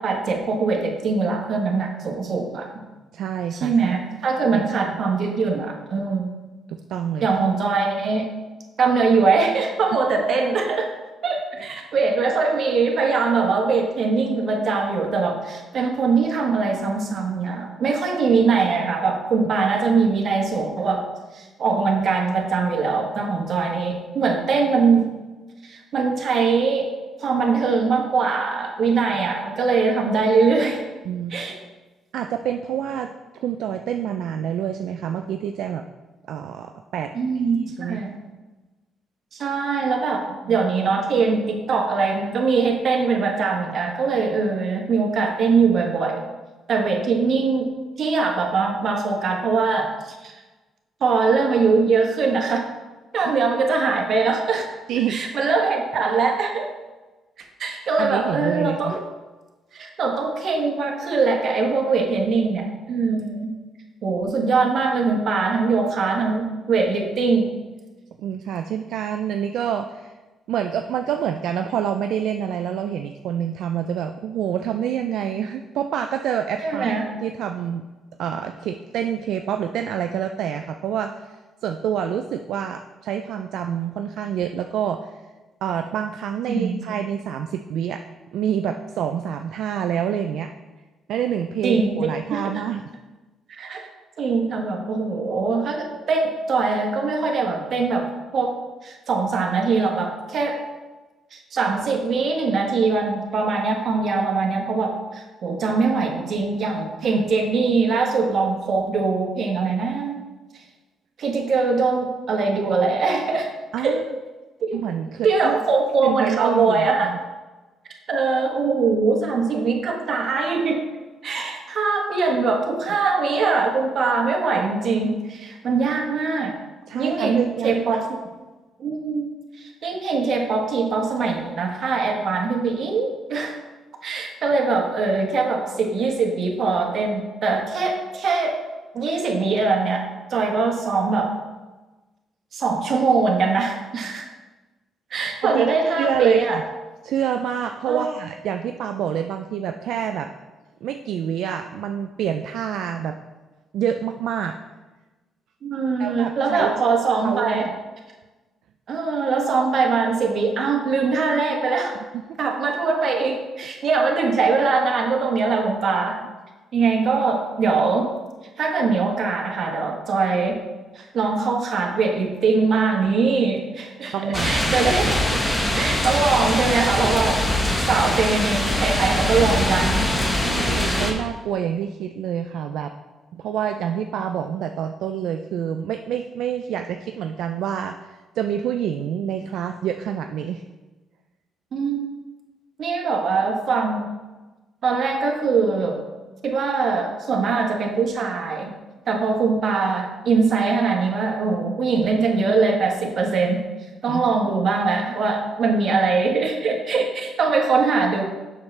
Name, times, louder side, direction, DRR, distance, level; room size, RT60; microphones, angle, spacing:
voice 1, 0.0-2.7 3.5-6.3 7.2-8.3 8.8-10.9 11.2-21.0 21.3-25.1 25.6-26.9 27.2-30.8 31.3-31.5 37.1-38.1 39.3-40.2 40.5-46.2 46.7-47.7 48.0-50.3 51.0-52.6 53.1-54.7 55.1-56.7 57.6-59.0 59.7-63.5 64.0-67.5 76.6-77.0 86.5-86.7 91.6-92.4 93.6-93.9 94.2-98.5 98.8-100.6 101.3-110.2 111.2-113.5 113.8-114.0 114.6-114.8 115.2-117.1 118.1-120.8 121.2-126.6 126.9-128.2 128.8-133.6 134.0-138.6 138.9-140.0 140.3-141.3 142.5-144.2 145.1-146.6 147.9-148.1 155.6-157.7 158.9-161.9 162.4-166.2 166.7-168.1 168.6-170.6 170.9-175.1 175.7-177.4 177.8-180.1 191.7-192.0 192.8-194.1 194.8-196.0 196.4-198.7 199.1-203.6 204.0-208.2, right 4 dB, 60° right, 2 dB, 1.3 m, -22 dB
voice 2, 3.1-4.0 4.5-4.6 4.9-5.0 6.7-7.3 11.6-11.7 19.4-19.5 31.1-31.5 32.1-35.8 36.3-37.1 37.8-38.0 40.5-40.7 53.2-53.3 54.9-55.2 58.0-59.0 68.2-70.1 70.5-77.9 78.2-81.3 81.6-85.1 85.6-88.0 88.3-90.5 91.1-92.8 107.0-107.3 113.7-114.0 114.7-115.6 116.0-117.2 126.9-128.1 145.4-145.7 146.0-146.6 147.0-150.3 150.8-153.2 153.7-154.6 156.0-156.7 157.2-157.8 162.1-162.2 174.1-174.8 177.5-177.8 180.4-182.9 183.3-190.6 204.1-204.3, right 9 dB, 80° right, 6 dB, 0.3 m, -27 dB
sound 1, 174.3-181.1, left 1 dB, 15° left, 1.2 m, -22 dB
7.1 x 6.3 x 3.3 m, 1.2 s
cardioid pair, 90°, 0 cm